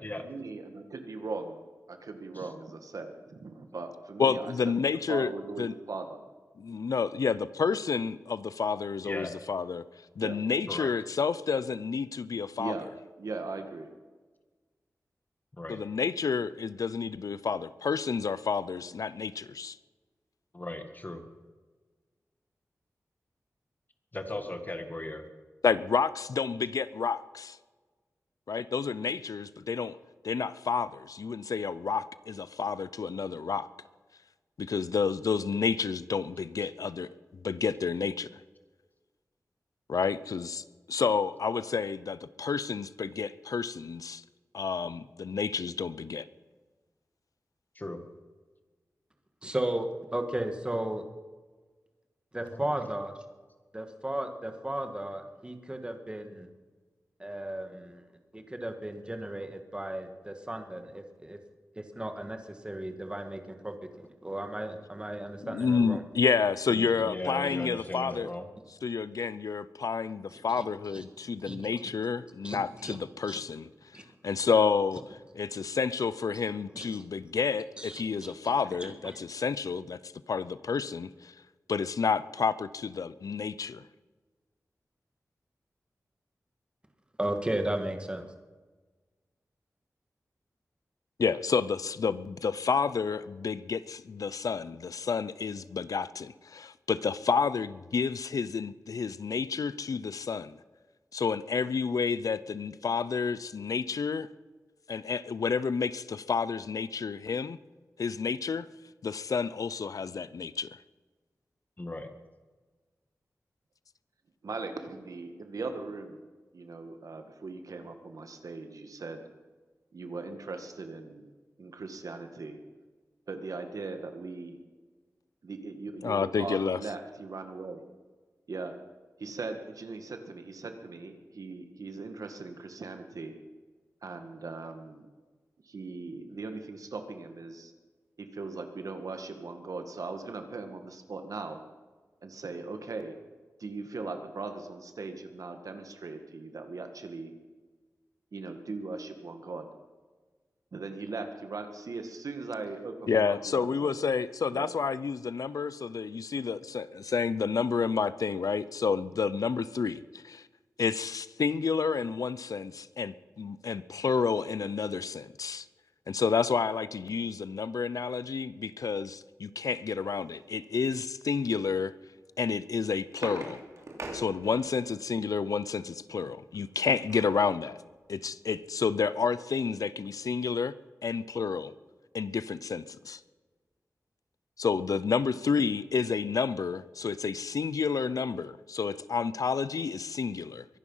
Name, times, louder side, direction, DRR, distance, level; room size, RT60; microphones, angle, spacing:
voice 1, 0.2-1.6 1.9-4.5 5.1-6.2 10.2-10.4 12.6-12.9 13.2-13.9 114.4-116.2 116.5-119.3 119.9-121.3 121.6-122.6 123.3-124.6 125.4-127.8 128.5-128.8 129.2-133.3 134.0-135.1 135.6-137.7 138.2-141.6 142.2-143.1 143.6-147.3 148.3-149.7 150.7-153.9 154.5-154.7, right 3 dB, 75° right, 7 dB, 1.8 m, -39 dB
voice 2, 4.2-5.3 5.6-5.7 6.6-9.8 10.2-12.7 15.7-19.8 25.6-27.6 28.5-30.0 30.2-33.7 34.6-37.1 37.4-38.4 39.9-44.2 44.5-46.2 65.4-68.3 68.8-73.7 74.2-81.3 81.7-83.8 91.2-100.6 101.1-104.3 104.9-107.6 108.0-108.7 109.0-110.7 126.0-126.8 153.1-160.5 160.8-165.7 166.1-171.9 172.4-173.6 174.1-177.8 178.1-180.7 181.0-181.7 182.1-183.2 184.6-190.6, left 5 dB, 75° left, 17 dB, 0.6 m, -30 dB
voice 3, 20.5-21.2 24.1-25.2 47.8-48.0 52.5-52.6 66.7-68.5 111.8-112.1, left 1 dB, 30° left, 7 dB, 1.9 m, -37 dB
voice 4, 49.4-51.0 52.3-53.1 53.7-56.5 57.2-58.0 58.3-61.4 61.8-66.0 70.6-70.7 70.9-71.0 71.4-71.9 72.4-73.0 73.3-73.4 73.9-74.1 76.7-77.1 77.8-78.3 78.8-78.9 87.2-88.3, right 1 dB, 15° right, 6 dB, 1.8 m, -35 dB
sound 1, 172.6-175.0 176.5-177.4 177.9-178.0 178.3-178.5, right 2 dB, 60° right, 3.0 m, -42 dB
23.0 x 11.0 x 5.6 m, 1.3 s
wide cardioid pair, 90°, 6 cm